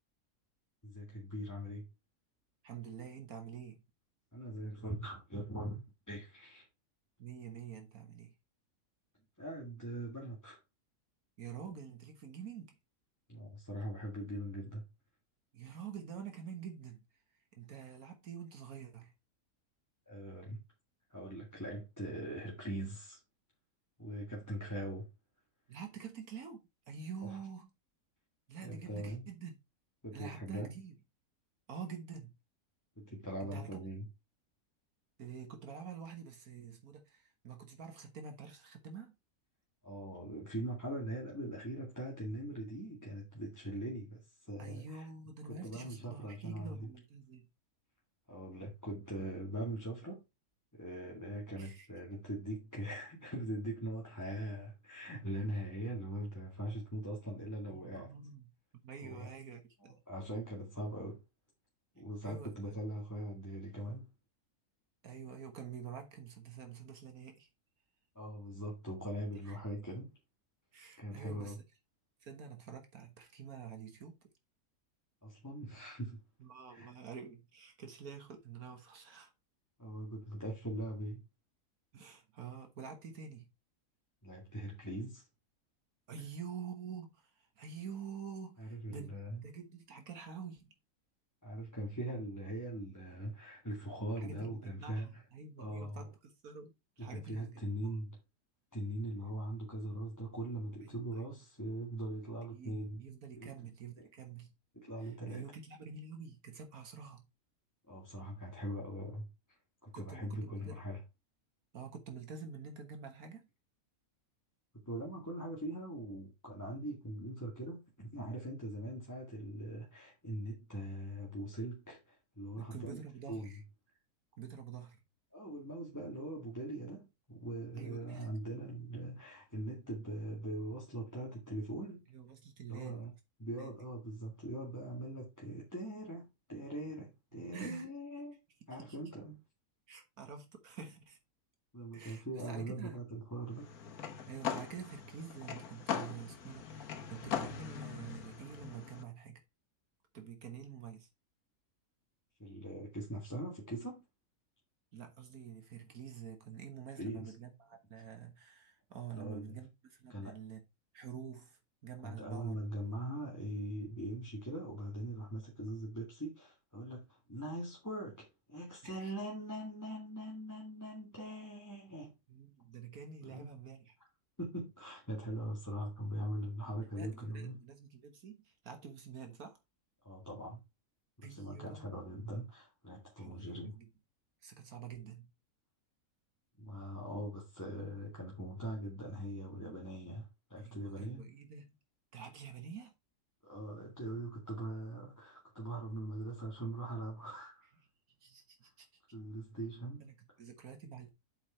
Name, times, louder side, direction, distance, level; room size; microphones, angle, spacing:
voice 1, 0.8-1.9 4.3-6.7 9.4-10.6 13.3-14.8 20.1-20.6 21.1-23.2 24.0-25.1 27.2-27.4 28.6-29.3 30.0-30.8 33.0-34.1 39.8-45.1 45.5-46.9 48.3-50.2 50.7-58.1 59.0-59.3 59.8-61.2 62.0-64.1 68.2-70.1 71.0-71.6 75.2-76.2 76.7-76.9 79.8-81.2 84.2-85.3 88.6-89.4 91.4-95.2 95.6-96.1 97.0-98.2 98.7-103.1 103.3-103.5 104.0-104.1 104.7-105.5 107.9-109.3 109.8-111.0 114.7-123.0 123.3-123.5 125.3-132.0 132.7-133.1 133.4-138.4 138.7-139.4 141.7-143.7 152.4-154.0 157.0-157.3 159.1-159.6 160.1-160.3 162.0-172.2 173.2-173.5 174.4-177.6 180.0-180.6 181.2-183.8 186.6-191.3 193.4-197.7 199.1-200.1, right 1 dB, 10° left, 1.8 m, -41 dB
voice 2, 2.6-3.8 7.2-8.3 11.4-12.8 15.5-17.0 17.6-19.1 25.7-27.7 28.5-29.6 30.1-31.0 31.7-32.4 33.4-33.7 35.2-39.2 44.6-47.5 51.6-51.9 57.7-58.5 58.8-60.0 62.2-62.5 65.0-67.5 69.5-69.6 70.7-71.6 72.2-74.2 76.4-79.3 81.9-83.5 86.1-89.1 89.4-90.7 94.2-97.9 100.8-101.4 102.5-104.5 105.0-107.2 109.9-110.8 111.7-113.5 122.6-123.6 124.4-125.0 127.7-128.3 132.1-133.1 133.6-133.7 137.3-137.9 138.8-139.0 139.9-141.2 141.9-143.0 144.3-149.4 150.1-151.1 154.9-160.6 160.9-162.6 168.9-169.1 172.3-174.0 176.3-179.6 181.2-182.0 183.2-183.9 184.4-185.3 190.6-191.7 192.1-192.9 198.2-198.9 200.0-201.1, right 7 dB, 80° right, 1.7 m, -48 dB
sound 1, 143.5-149.0, left 7 dB, 85° left, 1.5 m, -41 dB
7.6 x 4.8 x 4.4 m
omnidirectional pair, 1.5 m